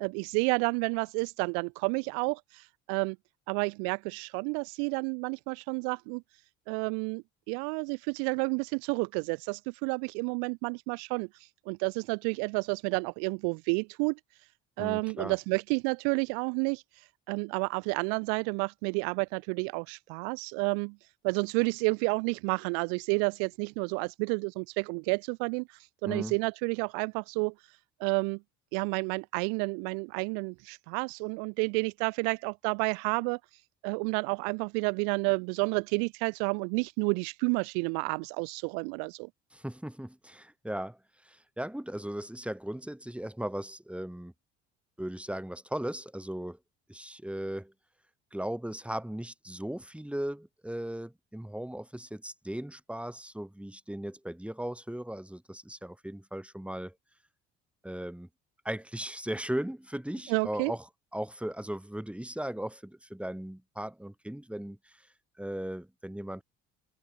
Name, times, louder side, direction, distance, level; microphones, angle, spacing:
voice 1, 0.0-3.2 3.5-6.2 6.7-14.2 14.8-21.0 21.2-27.5 28.0-28.4 28.7-33.4 33.8-39.3 60.3-60.7, right 40 dB or more, 65° right, 0.7 m, -30 dB
voice 2, 14.8-15.3 26.0-26.3 39.5-44.3 45.0-46.6 46.9-47.7 48.3-56.9 57.8-58.3 58.6-60.8 61.1-65.1 65.4-66.4, right 1 dB, 5° right, 3.2 m, -37 dB
figure-of-eight pair, 55°, 37 cm